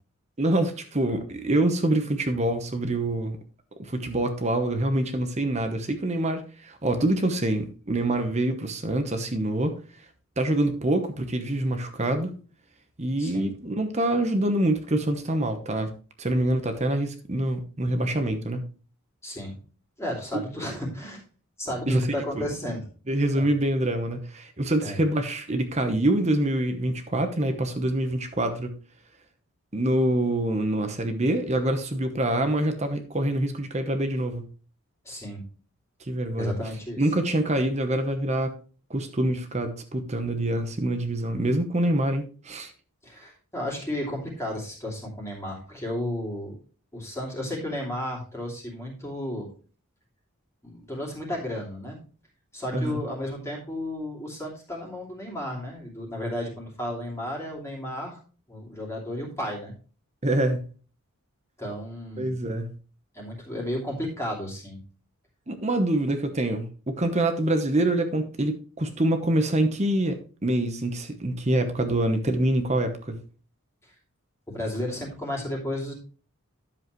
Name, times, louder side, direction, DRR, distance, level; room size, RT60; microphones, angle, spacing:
voice 1, 0.4-3.4 3.8-9.8 10.4-12.3 13.0-15.9 16.2-18.6 21.9-22.4 23.1-28.7 29.7-34.4 36.1-36.6 37.0-38.5 38.9-42.7 52.7-53.0 60.2-60.6 62.2-62.7 65.5-73.2, right 1 dB, 30° right, 7 dB, 1.0 m, -25 dB
voice 2, 13.2-13.5 19.2-19.5 20.0-21.2 21.6-22.8 23.3-23.5 24.8-25.0 35.0-35.4 36.4-37.0 43.0-46.5 46.9-49.5 50.6-52.0 52.5-58.2 58.5-59.7 61.6-62.3 63.1-64.8 73.8-73.9 74.5-75.9, left 1 dB, 10° left, -2 dB, 2.6 m, -33 dB
10.5 x 7.4 x 3.1 m, 0.38 s
head